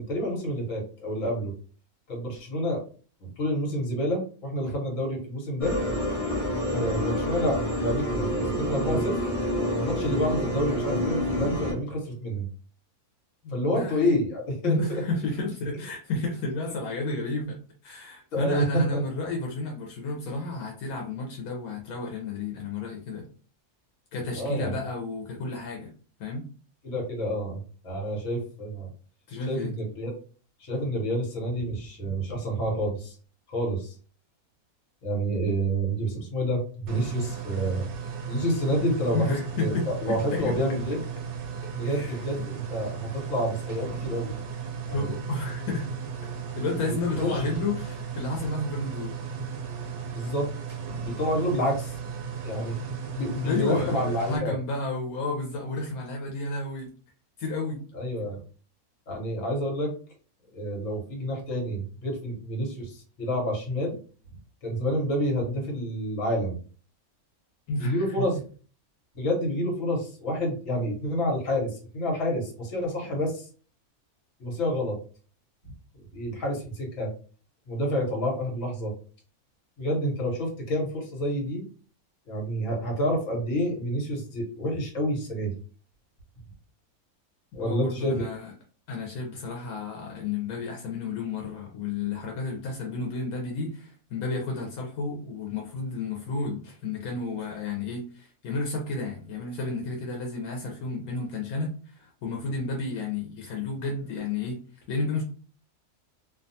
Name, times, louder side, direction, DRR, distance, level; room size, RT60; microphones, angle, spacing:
voice 1, 0.0-1.5 2.1-2.8 3.2-5.8 6.7-9.3 9.8-12.4 13.5-15.0 18.3-19.0 24.4-24.7 26.8-28.9 29.5-30.1 30.6-33.1 33.5-33.9 35.0-37.9 38.3-41.0 41.7-44.3 44.9-45.1 46.9-47.4 50.1-50.5 51.0-52.0 52.4-52.7 53.1-54.5 57.9-58.4 59.1-59.9 60.5-63.9 64.6-66.6 67.8-68.4 69.1-73.5 74.4-75.0 75.9-77.1 77.7-78.9 79.8-81.6 82.3-85.5 87.5-88.3, equal, 65° left, 0 dB, 1.3 m, -28 dB
sound 1, 5.6-11.7, left 1 dB, 35° left, 0.6 m, -28 dB
voice 2, 13.4-14.2 14.6-17.6 17.8-23.2 24.1-25.9 26.2-26.4 29.3-29.7 39.1-40.6 41.8-42.5 44.9-45.9 46.5-49.1 53.5-56.9 57.4-57.8 67.7-68.3 87.5-88.5 88.9-104.6 104.9-105.2, left 3 dB, 85° left, 0 dB, 1.1 m, -31 dB
sound 2, 36.9-54.4, right 6 dB, 85° right, 1.1 m, -35 dB
2.7 x 2.2 x 2.6 m, 0.40 s
omnidirectional pair, 1.5 m